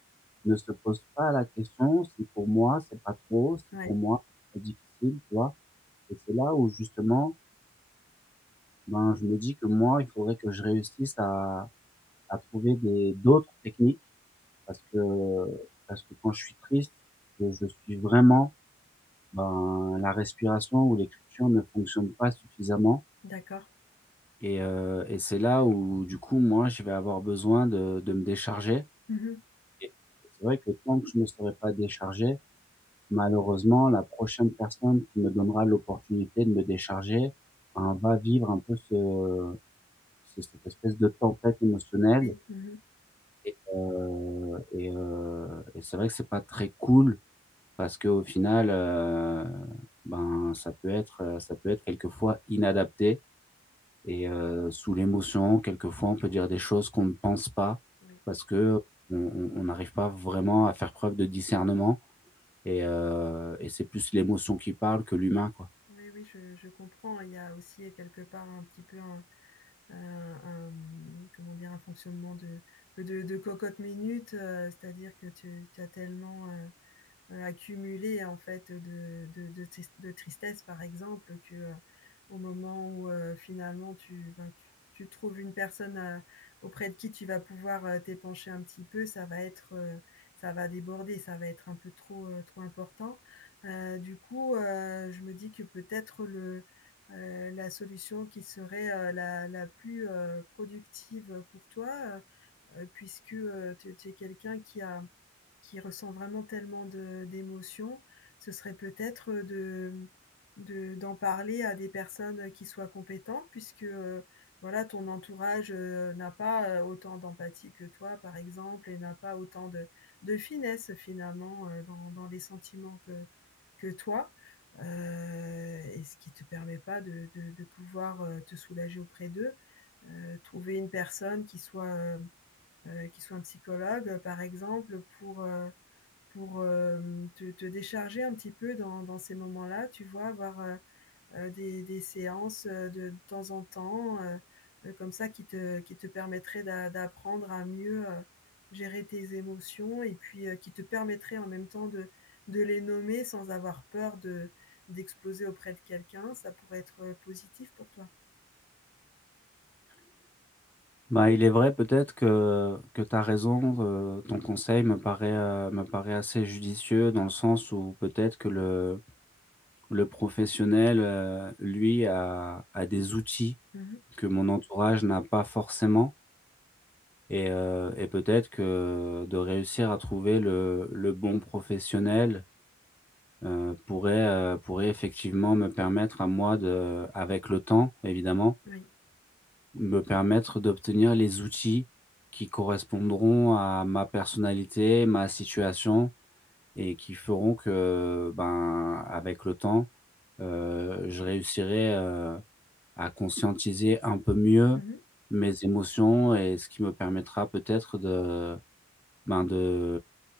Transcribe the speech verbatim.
Ne se pose pas la question, c'est pour moi, c'est pas trop, c'est Ouais. pour moi, c'est pas difficile, tu vois? Et c'est là où justement ben, je me dis que moi, il faudrait que je réussisse à à trouver des d'autres techniques parce que parce que quand je suis triste, que je suis vraiment, ben, la respiration ou l'écriture ne fonctionne pas suffisamment D'accord. et heu et c'est là où du coup, moi, je vais avoir besoin de de me décharger Mmh mh. et c'est vrai que tant que je me serai pas déchargé, malheureusement, la prochaine personne qui me donnera l'opportunité de me décharger, ben, va vivre un peu ce ce cette espèce de tempête émotionnelle Oui. Mmh mh. et heu et heu et c'est vrai que c'est pas très cool parce qu'au final, heu, ben, ça peut être, heu, ça peut être quelquefois inadapté et heu, sous l'émotion, quelquefois, on peut dire des choses qu'on ne pense pas Oui. parce qu'on on on n'arrive pas vraiment à faire preuve de discernement et heu et c'est plus l'émotion qui parle que l'humain, quoi. Oui, oui, je je comprends. Il y a aussi quelque part un petit peu un un un, mmh, comment dire? Un fonctionnement de de de cocotte minute, heu, c'est-à-dire que tu tu as tellement, heu heu, accumulé en fait de de de tis de tristesse par exemple que, heu, au moment où, heu, finalement tu ben, tu tu trouves une personne, heu, auprès de qui tu vas pouvoir, heu, t'épancher un petit peu, ça va être, heu, ça va déborder, ça va être un peu trop, heu, trop important. Heu, du coup, heu, je me dis que peut-être le, heu, la solution qui serait, heu, la la plus, heu, productive pour toi, heu heu, puisque, heu, tu tu es quelqu'un qui a qui ressent vraiment tellement de d'émotions, ce serait peut-être, heu, de, mmh, de d'en parler à des personnes qui soient compétentes puisque, heu, voilà, ton entourage, heu, n'a pas, heu, autant d'empathie que toi, par exemple et n'a pas autant de de finesse finalement, heu, dans dans les sentiments que que toi, heu et ce qui te permet pas de de de pouvoir, heu, te soulager auprès d'eux. Heu, trouver une personne qui soit, hem, heu, qui soit un psychologue, par exemple, pour, heu, pour, hem, te te décharger un petit peu dans dans ces moments-là, tu vois? Avoir, heu heu, des des séances, heu, de de temps en temps, heu heu, comme ça qui te qui te permettraient d'a d'apprendre à mieux, heu, gérer tes émotions et puis, heu, qui te permettraient en même temps de de les nommer sans avoir peur de d'exploser auprès de quelqu'un. Ça pourrait être, heu, positif pour toi. Bah, il est vrai peut-être que que tu as raison, heu, ton conseil me paraît, heu, me paraît assez judicieux dans le sens où peut-être que le le professionnel, heu, lui a a des outils Mmh mh. que mon entourage n'a pas forcément et heu et peut-être que de réussir à trouver le le bon professionnel, heu, pourrait, heu, pourrait effectivement me permettre à moi de avec le temps évidemment Oui. me permettre d'obtenir les outils qui correspondront à ma personnalité, ma situation et qui feront que, ben, avec le temps, heu, je réussirai, heu, à conscientiser un peu mieux Mmh mh. mes émotions et ce qui me permettra peut-être de, ben, de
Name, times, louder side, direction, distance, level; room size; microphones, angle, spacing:
voice 1, 0.4-2.1 2.4-3.6 3.9-4.2 4.5-4.7 5.0-5.5 6.3-7.3 8.9-11.7 12.3-13.4 13.8-14.0 14.7-16.9 17.4-18.5 19.3-21.1 21.3-22.3 22.6-23.0 24.4-28.8 30.4-32.4 33.1-37.3 37.7-39.6 40.4-42.3 43.7-47.2 47.8-49.7 50.0-53.2 54.0-57.8 58.3-58.8 59.1-62.0 62.6-65.5 161.1-169.0 169.9-173.5 174.2-176.1 177.3-182.4 183.4-188.5 189.7-191.8 192.3-196.1 196.8-199.9 200.4-202.4 203.0-204.8 205.3-208.6 209.3-210.0, left 1 dB, 10° left, 0.6 m, -27 dB
voice 2, 23.2-23.7 29.1-29.4 42.2-42.8 58.0-58.2 65.9-69.2 69.9-72.6 73.0-76.7 77.3-81.8 82.3-84.5 85.0-96.6 97.1-101.4 101.8-102.2 102.7-105.1 105.6-110.1 110.6-114.2 114.6-123.3 123.8-126.1 126.4-129.6 130.0-132.3 132.8-135.7 136.3-140.8 141.3-144.4 144.8-148.2 148.7-152.1 152.5-154.5 154.9-158.1 173.7-174.0 188.7-188.9 204.7-205.0, left 4 dB, 75° left, 0.5 m, -38 dB
2.6 x 2.3 x 2.8 m
head